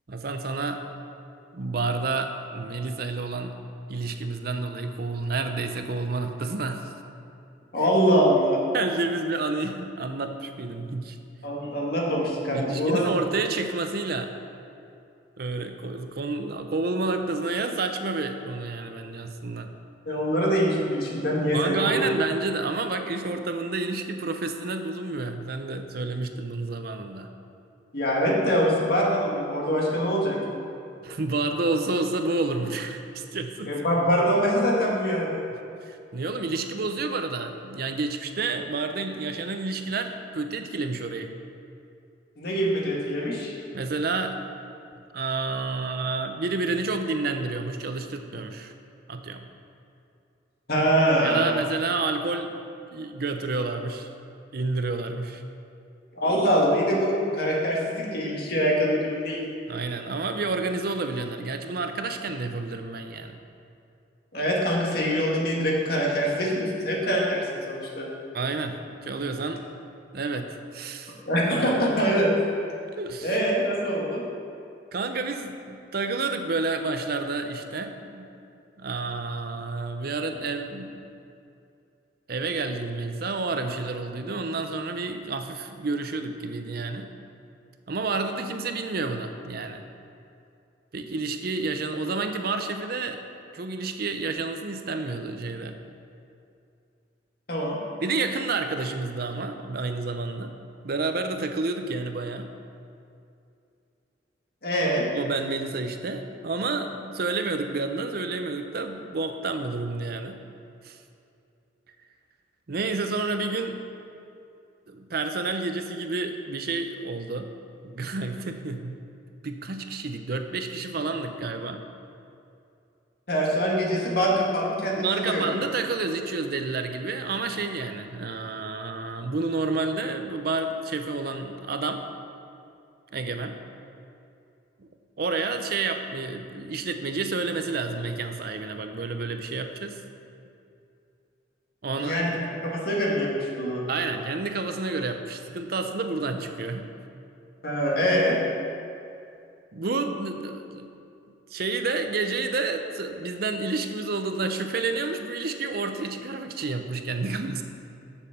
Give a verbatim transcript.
Hasan, sana barda Melisa ile olan ilişkimizden dolayı kovul neredeyse kovulma noktasına Allah Allah. geldiğimiz bir anıyı anlatmış mıydım hiç? Anlatmamıştık kanka. Bu İlişkinin nasıl? ortaya çıkmasıyla öyle ko- kon- kovulma noktasına ya saçma bir konu yani bence aslında. E, onlara değmiş bu ilişkiden. Niye Bak seni aynen kovdu? bence de ama bak iş ortamında ilişki profesyonel bulunmuyor. Sen de söylemiştin bunu zamanında. Ya evet de orası var mı? Orada başka ne olacak? Barda olsa olsa bu olur mu? İstiyorsun. E, bak pardon ben zaten bu yani. Niye oğlum, ilişki bozuyor bu arada. Yani geçmişte barda yaşanan ilişkiler kötü etkilemiş orayı. Ne gibi bir etkilemiş? Mesela aa, biri birini çok dinlendiriyormuş, çalıştırmıyormuş. Atıyorum. Ya da Ha. mesela alkol götürüyorlarmış, indiriyorlarmış. Allah Allah. Yine bu karaktersizlik de ilişkiye alakalı bir durum değil. Aynen, ama bir organize olabiliyorlar. Gerçi bunu arkadaşken de yapabilirim ben yani. Evet kanka, sevgili oldun diye direkt karaktersizlik. Hep karaktersiz sonuçta. Aynen, çalıyorsan evet. Evet. Eee nasıl oldu? Kanka biz takılıyorduk böyle başlarda işte. Aa, bir ara ev, eve geldi Melisa. O ara bir şeyler olduydu. Ondan sonra bir hafif görüşüyorduk gibiydi yani. Ama vardı da kimse bilmiyor bunu yani. Pek ilişki yaşan o zamanki bar şefi de çok ilişki yaşanılsın istenmiyordu şeyde. Tamam. Bir de yakın da arkadaşımızdı ama aynı zamanda. Beraber de takılıyorduk yani bayağı. O Eee? ben Melisa işte. Ama söylemiyorduk, bir yandan söylemiyorduk da boktan bir durumdu yani. Neyse sonra bir gün personel gecesi gibi bir şey oldu. Birkaç kişiydik. Dört beş kişi falandık galiba. Personel gecesi bar kapandı, kendinize Bar kapandı, takıldınız. takılıyoruz, içiyoruz deliler gibi. Ama şey yani. aa, bunu normalde bu bar şefi olan adam Egemen oraya şey yap işletmeciye söylemesi lazım, mekan sahibine, bak böyle böyle bir şey yapacağız. Onu Yani kafasına göre mi yapmış bunu? aynen kendi kafasına göre yapmış. Sıkıntı aslında buradan çıkıyor. Ha, ee? Bu şeyi de geceyi de bizden ilişkimiz olduğundan şüpheleniyormuş. Bu ilişkiyi ortaya çıkarmak için yapmış kendi kafasına.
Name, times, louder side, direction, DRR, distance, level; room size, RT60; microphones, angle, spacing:
voice 1, 0.1-0.8 1.5-3.6 3.9-6.9 8.7-11.2 12.5-14.3 15.4-19.7 21.5-27.3 31.0-33.8 35.8-41.3 43.7-44.4 45.1-48.7 49.1-49.5 51.2-52.5 52.9-54.1 54.5-55.4 59.7-63.4 68.3-69.6 70.1-71.2 73.0-73.4 74.9-78.3 78.8-81.0 82.3-87.1 87.9-89.9 90.9-93.2 93.5-95.8 98.0-100.5 100.8-102.5 105.1-110.4 110.8-111.0 112.7-113.8 114.9-117.5 117.8-119.0 119.4-121.8 124.9-132.0 133.1-133.6 134.8-134.9 135.2-140.0 141.8-142.2 143.9-146.9 149.7-150.9 151.5-157.6, right 3 dB, 55° right, 7 dB, 0.6 m, -30 dB
voice 2, 7.7-8.6 11.4-13.0 20.1-22.0 27.9-30.4 33.7-35.4 42.4-43.5 50.7-51.6 56.2-59.4 64.3-68.1 71.3-72.3 73.2-74.2 97.5-97.8 104.6-105.1 123.3-125.4 142.0-142.3 142.6-143.8 147.6-148.4, equal, 55° left, -2 dB, 1.8 m, -24 dB
7.3 x 7.1 x 6.5 m, 2.5 s
head